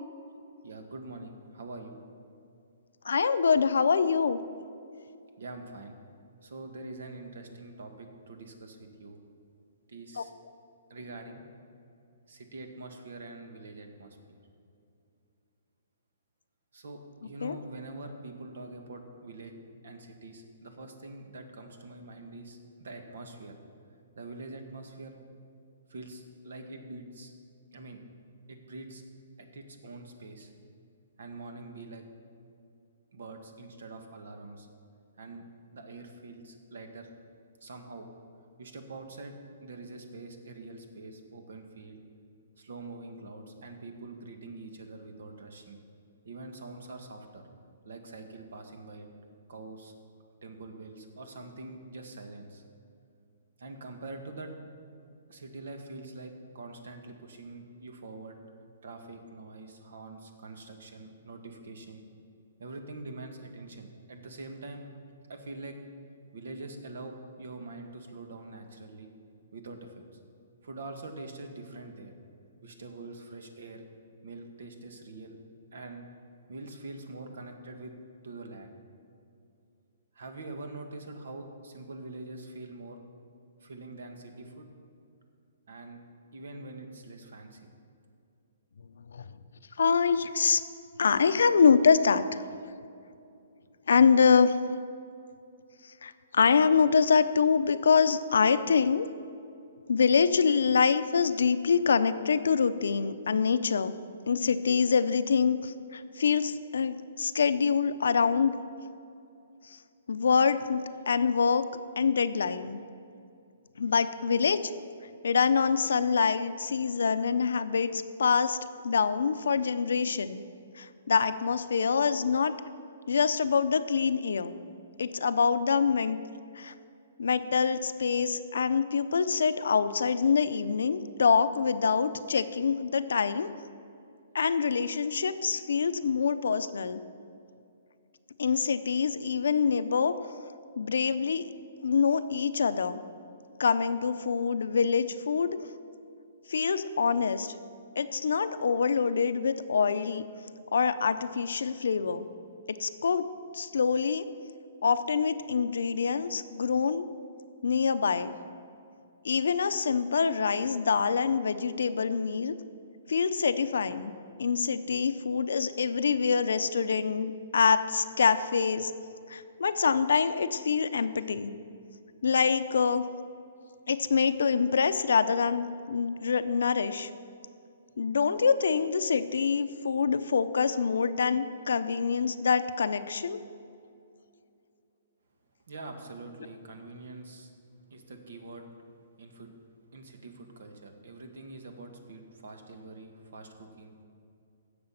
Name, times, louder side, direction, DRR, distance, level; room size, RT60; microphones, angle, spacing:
voice 1, 0.6-2.0 5.4-6.0 6.4-9.2 9.9-10.3 10.9-11.4 12.3-14.2 16.7-19.6 19.8-23.6 24.2-25.1 25.9-27.3 27.7-28.0 28.5-29.0 29.4-30.5 31.2-32.0 33.1-34.7 35.2-35.4 35.7-37.1 37.6-38.1 38.6-39.4 39.6-42.0 42.6-45.8 46.2-47.4 47.8-49.1 49.5-49.9 50.4-52.6 53.6-54.5 55.3-58.4 58.8-62.0 62.6-64.9 65.3-65.8 66.3-69.1 69.5-70.0 70.6-72.1 72.6-73.8 74.2-75.4 75.7-76.1 76.5-77.9 78.2-78.7 80.1-83.0 83.6-84.7 85.7-86.0 86.3-87.7 185.7-187.5 187.9-188.6 189.2-189.5 189.9-194.0, right 2 dB, 75° right, 5 dB, 1.7 m, -44 dB
voice 2, 3.0-4.4 10.2-10.3 17.4-17.6 89.1-89.2 89.8-90.6 91.0-92.2 93.9-94.6 96.0-99.1 99.9-104.0 104.3-108.5 110.1-111.7 112.0-112.8 113.8-114.6 115.2-118.6 118.8-120.4 120.8-122.5 123.1-124.5 125.0-126.2 126.6-126.7 127.2-133.5 134.3-137.0 138.4-140.2 140.8-141.5 141.8-143.0 143.6-145.5 146.5-147.5 148.0-150.2 150.7-152.3 152.7-153.3 153.5-154.2 154.8-157.1 157.6-158.3 159.2-162.5 163.1-164.1 164.4-168.9 169.3-171.5 172.2-173.1 173.9-177.1 178.0-183.4, left 6 dB, 85° left, 12 dB, 0.6 m, -25 dB
16.5 x 6.9 x 5.7 m, 2.6 s
hypercardioid pair, 165°, 0 cm